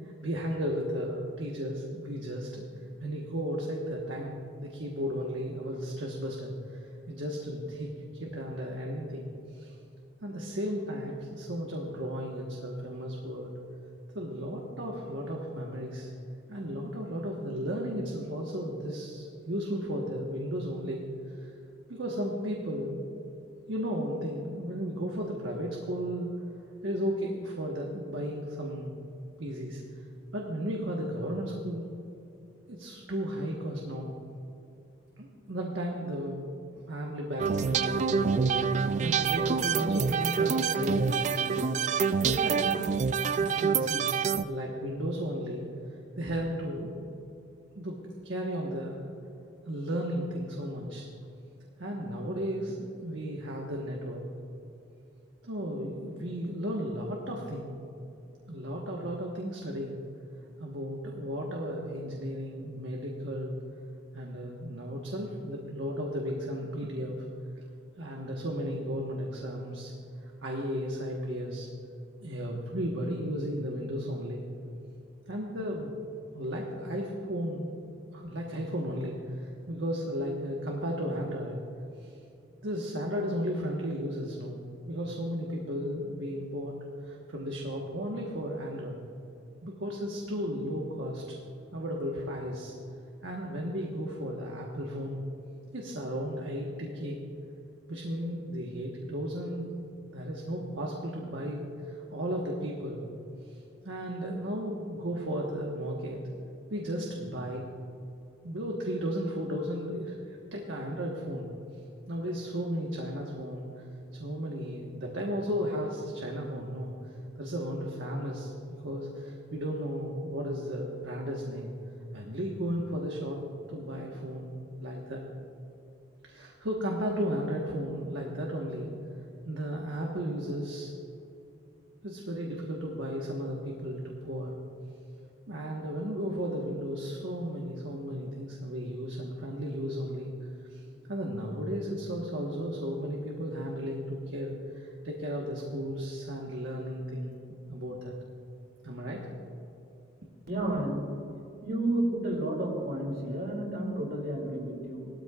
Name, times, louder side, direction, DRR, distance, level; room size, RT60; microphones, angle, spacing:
voice 1, 0.2-2.6 3.0-4.3 4.6-9.8 10.2-13.5 14.1-16.1 16.5-21.0 21.3-21.5 21.9-23.0 23.7-26.4 26.8-28.9 29.4-29.8 30.3-31.9 32.7-34.1 35.2-45.7 46.2-46.9 47.7-48.0 48.2-49.1 49.7-51.1 51.8-54.2 55.4-57.7 58.5-60.0 60.6-63.6 64.1-67.2 68.0-69.9 70.2-71.7 72.2-74.4 75.3-75.9 76.3-77.8 78.1-81.6 82.0-82.2 82.6-84.6 84.9-86.8 87.0-89.0 89.6-91.4 91.7-92.7 93.2-95.2 95.7-97.2 97.9-99.7 100.1-103.1 103.4-103.6 103.8-106.2 106.7-107.6 108.4-110.2 110.5-111.5 112.1-113.8 114.1-121.7 122.1-123.4 123.7-125.2 126.2-128.9 129.4-130.9 132.0-134.5 135.5-140.8 141.1-147.4 147.7-148.1 148.8-149.2, equal, 90° right, -1 dB, 1.3 m, -34 dB
sound 1, 37.4-44.4, right 6 dB, 40° right, 0.3 m, -27 dB
voice 2, 150.5-151.1 151.6-155.1, right 1 dB, 55° right, 0 dB, 2.6 m, -31 dB
18.5 x 13.0 x 2.4 m, 2.7 s
head